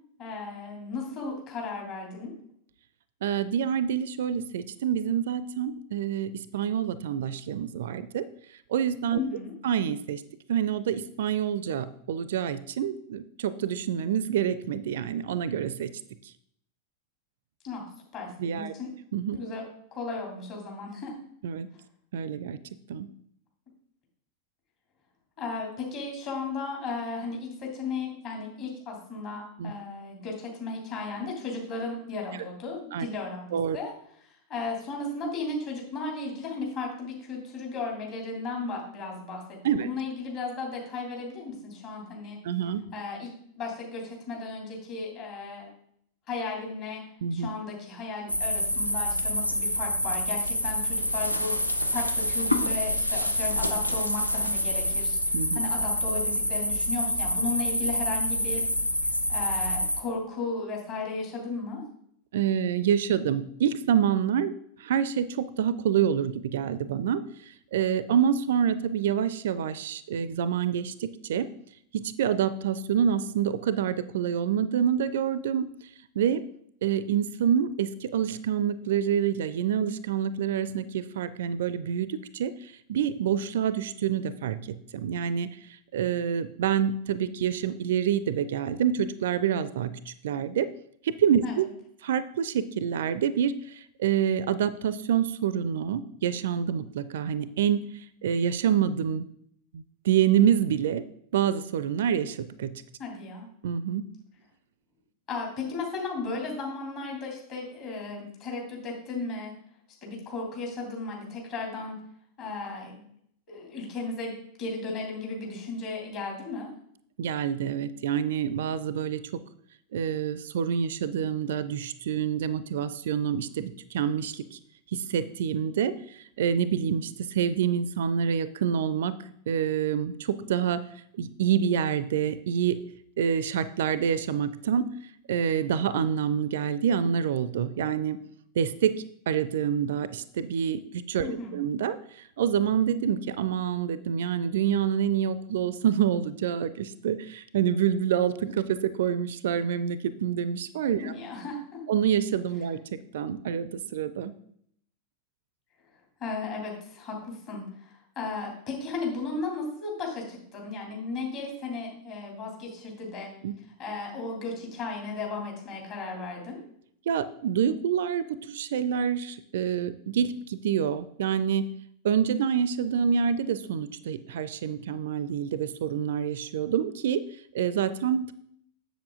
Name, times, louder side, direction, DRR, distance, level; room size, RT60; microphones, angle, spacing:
voice 1, 0.2-2.3 9.1-9.5 17.6-17.8 18.1-18.9 19.3-19.6 19.9-21.1 21.7-21.8 25.4-33.9 34.2-42.4 42.9-45.7 46.3-47.0 47.3-51.6 51.9-55.2 55.5-58.7 59.3-61.8 91.4-91.6 103.0-103.5 105.3-109.5 110.0-112.0 112.4-113.0 113.5-116.7 141.2-141.6 151.0-151.8 156.2-163.3 163.8-166.6, left 3 dB, 40° left, -1 dB, 2.8 m, -35 dB
voice 2, 3.2-8.3 8.7-9.2 9.6-10.2 10.5-15.9 18.4-18.7 19.1-19.4 21.4-21.7 22.1-22.6 22.9-23.1 29.6-29.7 32.9-33.1 33.5-33.8 39.6-39.9 42.4-42.8 47.2-47.5 55.3-55.6 62.3-64.5 64.8-67.2 67.7-71.5 71.9-75.7 76.2-76.4 76.8-85.5 85.9-90.7 91.0-91.7 92.0-97.9 98.2-99.3 99.7-101.0 101.3-102.8 103.6-104.0 117.2-119.2 119.9-124.6 124.9-129.1 129.5-130.8 131.2-132.8 133.2-134.9 135.3-138.2 138.6-139.0 139.3-151.1 151.9-152.8 153.1-154.3 163.4-163.6 167.1-171.7 172.0-177.2 177.5-178.3, right 8 dB, 60° right, 15 dB, 0.4 m, -27 dB
sound 1, 48.3-60.0, left 1 dB, 90° left, 0.6 m, -27 dB
7.2 x 7.2 x 3.7 m, 0.67 s
figure-of-eight pair, 90°, 0 cm